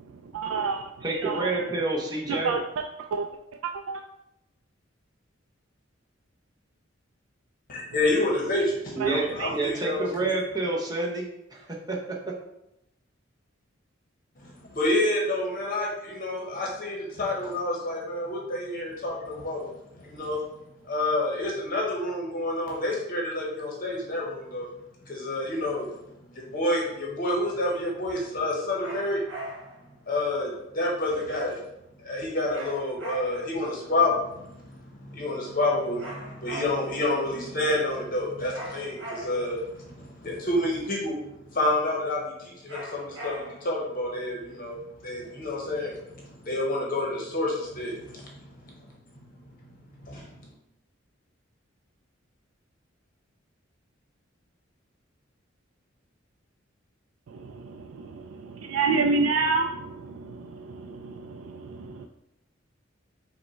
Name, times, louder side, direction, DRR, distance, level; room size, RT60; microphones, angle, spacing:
voice 1, 0.3-0.8 1.1-1.5 2.3-2.6 3.1-3.3 3.6-4.0 9.0-9.1 9.4-9.5 57.3-62.1, right 4 dB, 90° right, 4 dB, 0.3 m, -29 dB
voice 2, 1.0-2.5 8.9-12.3, right 3 dB, 20° right, -2 dB, 0.7 m, -29 dB
voice 3, 7.7-10.3 14.4-20.4 20.8-24.7 25.1-25.9 26.3-29.2 30.1-31.6 32.0-41.2 41.5-49.2 50.0-50.5, left 2 dB, 45° left, -2 dB, 0.8 m, -29 dB
sound 1, 28.8-29.8 32.5-33.6 36.0-37.0 38.5-39.6 42.7-43.8, right 1 dB, 60° right, 1.2 m, -40 dB
5.2 x 2.2 x 4.2 m, 0.85 s
head